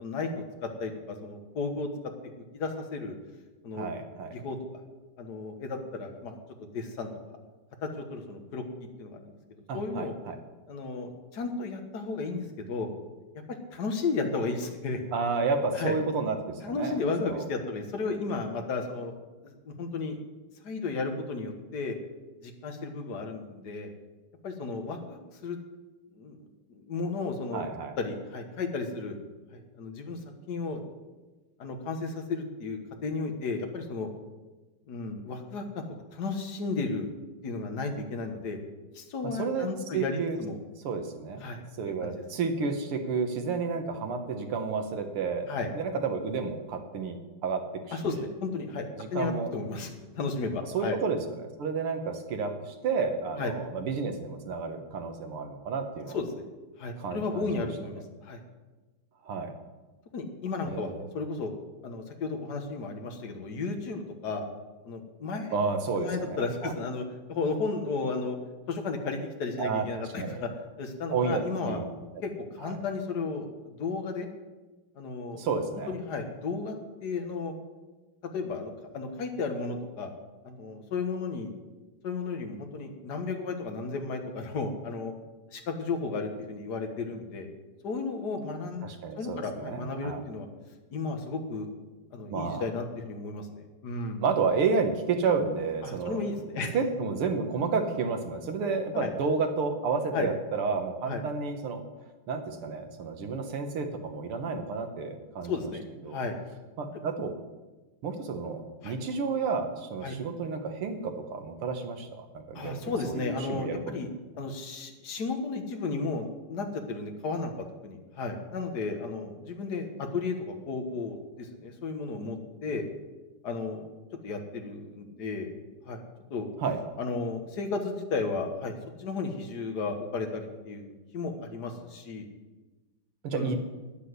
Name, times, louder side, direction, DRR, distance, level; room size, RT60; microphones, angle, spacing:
voice 1, 0.0-1.9 2.2-3.2 3.6-3.9 4.3-4.6 5.2-7.4 7.8-9.3 9.7-10.1 10.7-12.9 13.7-15.0 15.8-16.0 16.6-19.1 19.4-20.2 20.6-22.0 22.4-23.9 24.4-25.6 26.1-27.7 28.0-29.2 29.5-30.2 30.5-30.8 31.6-34.1 34.9-35.8 36.1-37.1 37.4-38.6 38.9-40.6 41.4-41.6 42.0-42.2 45.5-45.7 47.9-49.9 50.2-51.0 53.4-53.5 56.1-56.2 56.8-58.4 60.1-61.5 61.8-64.4 64.9-65.6 65.9-68.4 68.7-70.5 70.8-71.8 72.2-74.3 75.0-75.4 75.9-77.5 78.3-80.1 80.5-81.5 82.0-85.1 85.5-87.5 87.8-88.9 89.2-90.5 90.9-91.7 92.1-94.2 95.8-96.8 98.9-99.1 100.1-100.3 101.1-101.2 105.5-105.8 106.1-106.3 108.8-109.0 110.0-110.2 112.5-114.1 114.4-122.9 123.4-123.9 124.2-125.5 125.9-126.0 126.3-126.5 127.0-128.7 129.0-132.3 133.3-133.6, left 4 dB, 50° left, 4 dB, 1.9 m, -34 dB
voice 2, 3.7-4.4 9.7-10.4 15.1-17.0 17.2-17.5 27.5-27.9 39.2-39.7 39.9-40.4 40.8-41.4 41.8-45.5 45.7-48.1 49.0-49.5 50.7-51.2 51.6-56.2 57.0-57.7 59.2-59.5 60.6-61.0 65.5-66.7 69.6-70.4 71.1-71.9 72.7-72.8 75.3-76.0 88.8-90.2 92.3-92.7 94.2-96.3 96.7-101.8 102.3-105.7 106.0-106.2 106.8-107.3 108.0-113.8 126.6-126.8 133.2-133.6, right 5 dB, 80° right, 5 dB, 2.2 m, -31 dB
10.0 x 9.7 x 8.2 m, 1.2 s
omnidirectional pair, 2.4 m